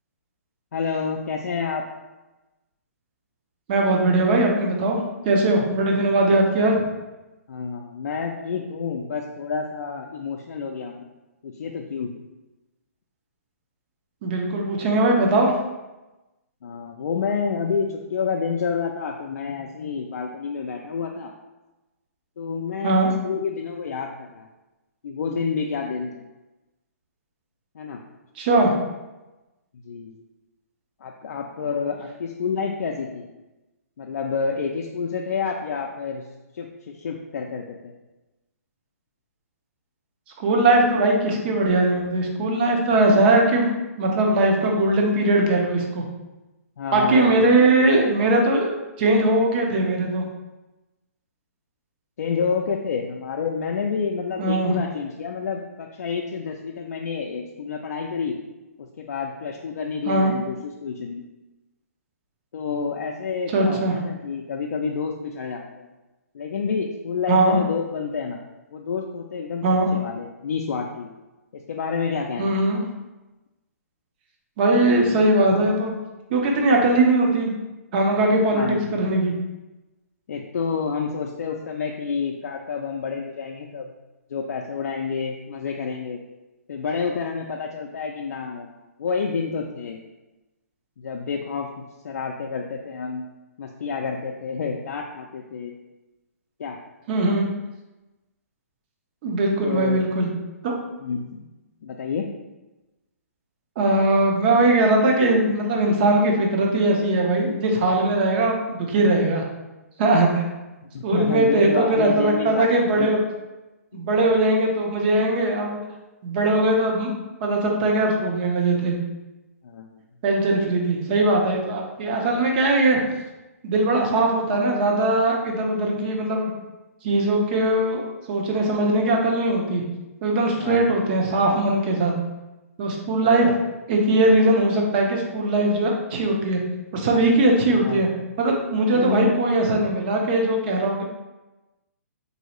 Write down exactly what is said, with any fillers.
Hello. कैसे हैं आप? मैं बहुत बढ़िया भाई। अपनी बताओ, कैसे हो? बड़े दिनों बाद याद किया। हाँ, मैं ठीक हूँ, बस थोड़ा सा इमोशनल हो गया हूँ। पूछिए तो क्यों। बिल्कुल पूछेंगे भाई, बताओ। हाँ, वो मैं अभी छुट्टियों का दिन चल रहा था तो मैं ऐसे ही बालकनी में बैठा हुआ था। तो मैं अपने हाँ। स्कूल के दिनों को याद कर रहा था कि वो दिन भी क्या दिन थे, है ना। अच्छा। जी। आप आप आपकी स्कूल लाइफ कैसी थी? मतलब एक ही स्कूल से थे आप या फिर शिफ्ट शिफ्ट कर करके थे? स्कूल लाइफ तो भाई किसकी बढ़िया नहीं होती। स्कूल लाइफ तो ऐसा है कि मतलब लाइफ का गोल्डन पीरियड कह लो इसको। बाकी हाँ, मेरे मेरे तो चेंज हो गए थे मेरे तो। चेंज हो के थे हमारे। मैंने भी मतलब एक ही हाँ। बार चेंज किया, मतलब कक्षा एक से दसवीं तक मैंने एक स्कूल में पढ़ाई करी। उसके बाद प्लस टू करने के लिए हाँ। मैंने दूसरी स्कूल चुनी। तो ऐसे अच्छा क्या होता अच्छा। है ना कि कभी कभी दोस्त बिछड़ जाते हैं। लेकिन भी स्कूल लाइफ में हाँ। जो दोस्त बनते हैं ना, वो दोस्त होते हैं एकदम हाँ। सच्चे वाले, निस्वार्थी। इसके बारे में क्या कहना है आपका? हम्म। भाई सही बात है तो, क्योंकि इतनी अकल ही नहीं होती खामखा के हाँ पॉलिटिक्स जी। करने की। एक तो हम सोचते हैं उस समय कि का कब हम बड़े हो जाएंगे, कब जो पैसे उड़ाएंगे, मजे करेंगे। फिर बड़े होकर हमें पता चलता है कि ना यार, वही दिन तो थे जब बेखौफ शरारते करते थे हम, मस्तियाँ करते थे डांट खाते थे, क्या। हम्म हम्म। बिल्कुल भाई तो बिल्कुल। तो हम्म, बताइए। आ, मैं वही कह रहा था कि मतलब इंसान की फितरत ही ऐसी है भाई, जिस हाल में रहेगा दुखी रहेगा। स्कूल में ये थे तो तो फिर आपने ऐसा जेन्युइन लगता था बात कि कह दी। बड़े बड़े हो जाएंगे तो मजे आएंगे। अब बड़े हो गए तो अब पता चलता है कि यार स्कूल में ही मजे थे। हाँ। टेंशन फ्री थी। सही बात है। तो आपके असल में क्या है कि दिल बड़ा साफ होता है ना, ज्यादा इधर उधर की मतलब चीजों के सोचने समझने की अकल नहीं होती, तो एकदम हाँ स्ट्रेट जी। होते हैं साफ मन के साथ। तो स्कूल सही लाइफ, बात है। एक ये रीज़न हो सकता है कि स्कूल लाइफ जो है अच्छी होती है, और सभी की अच्छी होती है। हाँ। मतलब मुझे तो भाई लेकिन कोई ऐसा नहीं मिला कि जो कह रहा हो कि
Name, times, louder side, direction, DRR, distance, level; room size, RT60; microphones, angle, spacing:
voice 1, 0.7-1.8 7.5-11.1 11.4-12.1 16.6-21.3 22.4-24.5 25.0-26.2 27.7-28.0 29.8-30.2 31.0-33.3 34.0-36.2 36.5-37.9 46.8-47.7 52.2-58.4 58.8-61.3 62.5-65.9 66.3-68.4 68.7-69.6 69.9-71.1 71.5-72.6 78.5-79.0 80.3-83.9 84.3-86.2 86.7-88.7 89.0-90.0 91.0-91.7 92.0-93.3 93.6-95.7 96.6-96.8 99.6-100.0 101.0-101.4 101.8-102.3 110.9-113.1 113.9-114.1 119.6-119.9 122.0-122.5 130.6-130.8 133.4-133.6 137.8-138.3 138.9-139.3, left 5 dB, 75° left, 0 dB, 0.4 m, -29 dB
voice 2, 3.7-6.8 14.2-15.5 22.8-23.1 28.4-28.7 40.4-43.7 44.0-46.0 46.9-48.7 49.0-50.2 54.4-54.8 60.1-60.3 63.5-64.0 67.3-67.6 69.6-69.9 72.4-72.8 74.6-75.9 76.3-77.5 77.9-79.3 97.1-97.5 99.2-100.3 100.6-100.7 103.8-109.4 110.0-110.4 111.0-113.2 113.9-115.8 116.2-117.1 117.4-119.0 120.2-123.0 123.6-126.5 127.0-128.0 128.3-129.8 130.2-132.1 132.8-133.5 133.9-136.6 136.9-138.1 138.4-141.0, right 2 dB, 35° right, 0 dB, 0.6 m, -20 dB
3.1 x 2.7 x 2.9 m, 1.1 s
hypercardioid pair, 150°, 9 cm